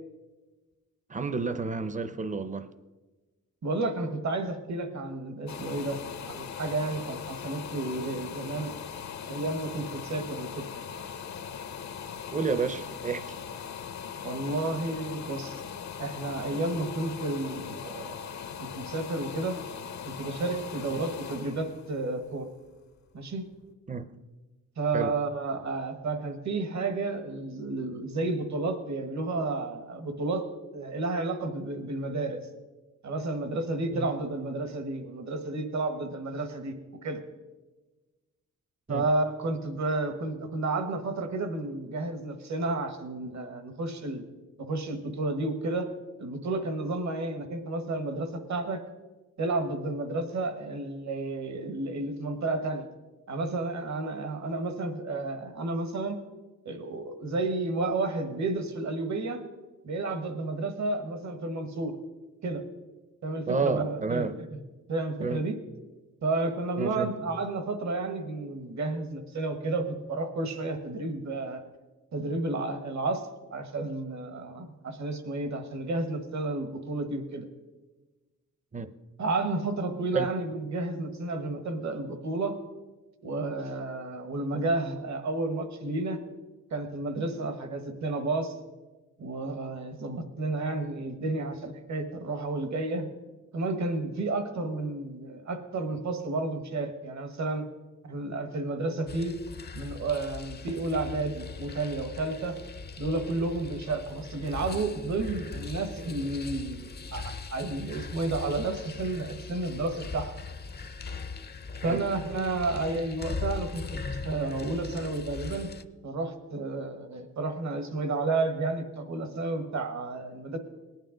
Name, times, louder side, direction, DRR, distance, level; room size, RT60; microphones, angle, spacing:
voice 1, 1.1-2.7 12.3-13.4 20.9-21.0 23.9-24.1 24.9-25.2 33.9-34.1 38.9-39.1 63.5-64.3 65.2-65.5 66.8-67.1 78.7-79.0 80.1-80.3 111.8-112.1, right 4 dB, 25° right, 13 dB, 0.6 m, -30 dB
voice 2, 3.6-6.0 6.3-8.7 9.3-10.6 14.2-15.6 16.0-18.2 18.7-19.6 20.0-22.5 23.1-23.5 24.8-30.5 30.7-32.4 33.0-36.7 37.0-37.2 38.9-44.3 44.6-45.9 46.2-48.8 49.4-52.9 53.3-56.2 56.6-59.4 59.8-61.9 62.4-62.6 63.2-64.6 64.9-65.5 66.2-71.6 72.1-77.4 79.2-82.6 83.2-86.2 86.7-88.6 89.2-93.1 93.5-97.6 98.0-99.3 99.7-102.5 103.0-110.3 111.8-114.0 114.2-115.7 116.0-120.6, right 2 dB, 65° right, 8 dB, 1.4 m, -31 dB
sound 1, 5.5-23.1 23.6-23.7, left 7 dB, 65° left, 0.8 m, -40 dB
sound 2, 99.1-115.8, left 4 dB, 35° left, 0.5 m, -40 dB
19.5 x 9.0 x 3.8 m, 1.2 s
wide cardioid pair, 120°, 30 cm